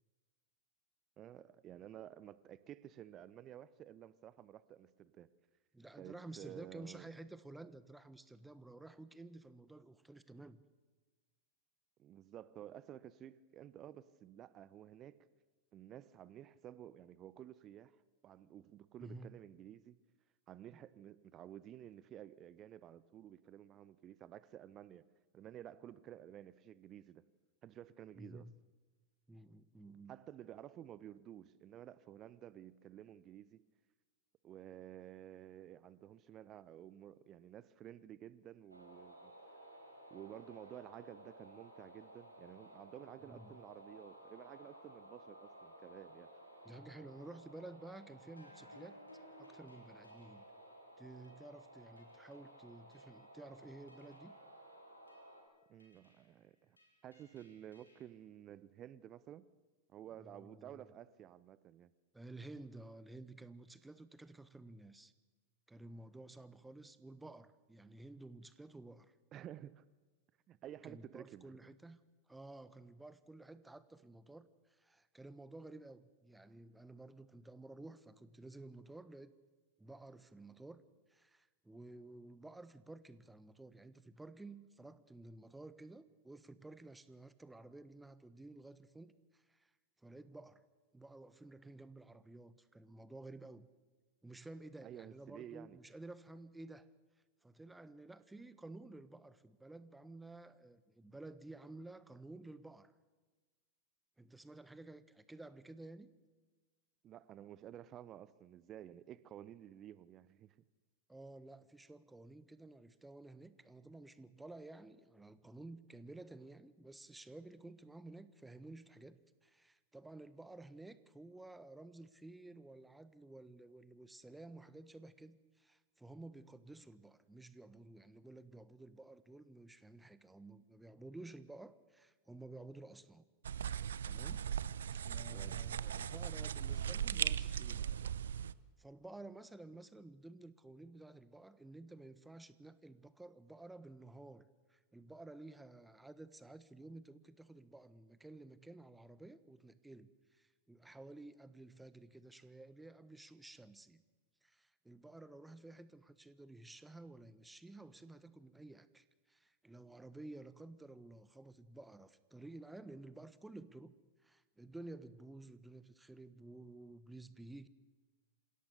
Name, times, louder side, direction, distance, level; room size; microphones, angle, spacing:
voice 1, 1.2-5.3 6.0-7.1 12.0-15.2 15.7-17.9 18.2-20.0 20.5-25.0 25.3-27.2 27.6-28.5 30.1-33.6 34.4-39.3 40.1-46.3 55.7-56.8 57.0-59.5 59.9-61.9 69.3-69.8 70.5-71.6 94.8-95.8 107.0-110.5 135.3-135.6, right 11 dB, 30° right, 0.8 m, -53 dB
voice 2, 5.7-10.6 19.0-19.4 28.2-28.6 29.3-30.2 43.3-43.6 46.6-49.0 49.4-50.4 51.0-54.3 60.2-60.8 62.1-65.1 65.7-69.1 70.8-72.0 72.3-79.3 79.8-80.8 81.1-89.7 90.0-90.6 90.9-93.7 94.2-96.9 97.4-102.9 104.2-106.1 111.1-133.3 134.0-134.5 134.8-138.2 138.8-154.0 154.4-163.9 164.2-167.7, right 2 dB, 5° right, 1.2 m, -53 dB
sound 1, 38.7-55.4, right 1 dB, 85° right, 5.5 m, -57 dB
sound 2, 48.3-50.6 51.2-51.4 52.0-52.5 52.9-53.4 53.9-54.4 55.1-55.4 55.8-56.3 56.8-58.1, left 1 dB, 80° left, 3.6 m, -63 dB
sound 3, 133.4-138.5, right 9 dB, 65° right, 0.6 m, -38 dB
27.0 x 17.0 x 6.7 m
figure-of-eight pair, 90°, 0 cm